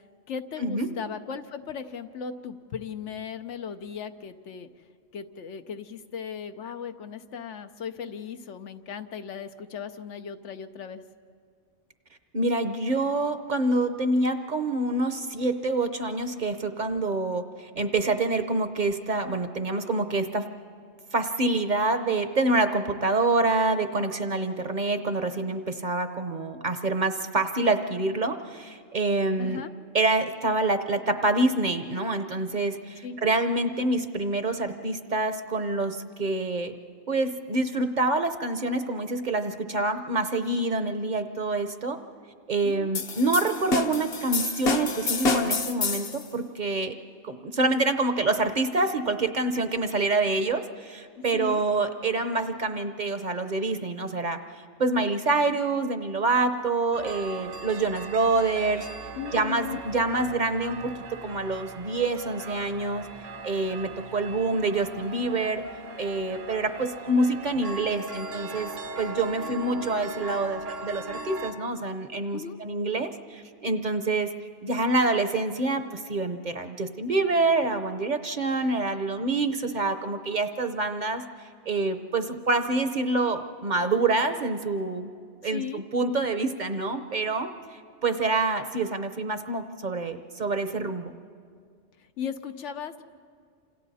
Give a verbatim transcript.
¿Qué te Ujú. gustaba? ¿Cuál fue, por ejemplo, tu primer melodía que te que te que dijiste: "Guau, eh, con esta soy feliz", o "Me encanta", y la escuchabas una y otra y otra vez? Mira, yo cuando tenía como unos siete u ocho años, que fue cuando empecé a tener como que esta bueno, teníamos como que esta facilidad de tener una computadora, de conexión al Internet, cuando recién empezaba como a ser más fácil adquirirlo, em, Ajá. era estaba la la etapa Disney, ¿no? Entonces, Sí. realmente mis primeros artistas con los que, pues, disfrutaba las canciones, como dices, que las escuchaba más seguido en el día y todo esto, em, Ujú. no recuerdo alguna canción en específico en este momento, porque co solamente eran como que los artistas y cualquier canción que me saliera de ellos, Sí. pero eran básicamente, o sea, los de Disney, ¿no? O sea, era, pues, Miley Cyrus, Demi Lovato, eh, los Jonas Brothers, ya más Mm. ya más grande, un poquito como a los diez, once años, eh, me tocó el boom de Justin Bieber, eh, pero era, pues, música en inglés. Entonces, pues, yo me fui mucho a ese lado de de los artistas, ¿no? O sea, en en música en Ujú. inglés. Entonces, ya en la adolescencia, pues, sí, obviamente era Justin Bieber, era One Direction, era Little Mix, o sea, como que ya estas bandas, eh, pues, por así decirlo, maduras en su en su Sí. punto de vista, ¿no? Pero, pues, era sí, o sea, me fui más como sobre sobre ese rumbo. ¿Y escuchabas?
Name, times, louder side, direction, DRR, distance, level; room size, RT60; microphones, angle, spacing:
voice 1, 0.3-4.7 5.1-11.0 29.4-29.7 33.0-33.2 42.6-42.9 51.2-51.6 59.1-59.8 72.3-72.6 85.4-85.8 92.2-93.0, left 7 dB, 75° left, 9 dB, 1.1 m, -37 dB
voice 2, 12.3-20.5 21.1-29.6 29.9-36.7 37.1-42.0 42.5-46.9 47.2-54.4 54.8-58.9 59.3-60.8 61.2-63.0 63.4-65.6 66.0-68.7 69.0-74.3 74.6-81.2 81.7-85.1 85.4-87.5 88.0-91.1, right 2 dB, 45° right, 8 dB, 0.8 m, -26 dB
sound 1, 42.9-46.2, left 3 dB, 55° left, 1.2 m, -27 dB
sound 2, 56.9-71.5, right 3 dB, 90° right, 1.6 m, -39 dB
28.5 x 27.0 x 4.1 m, 2.2 s
omnidirectional pair, 1.2 m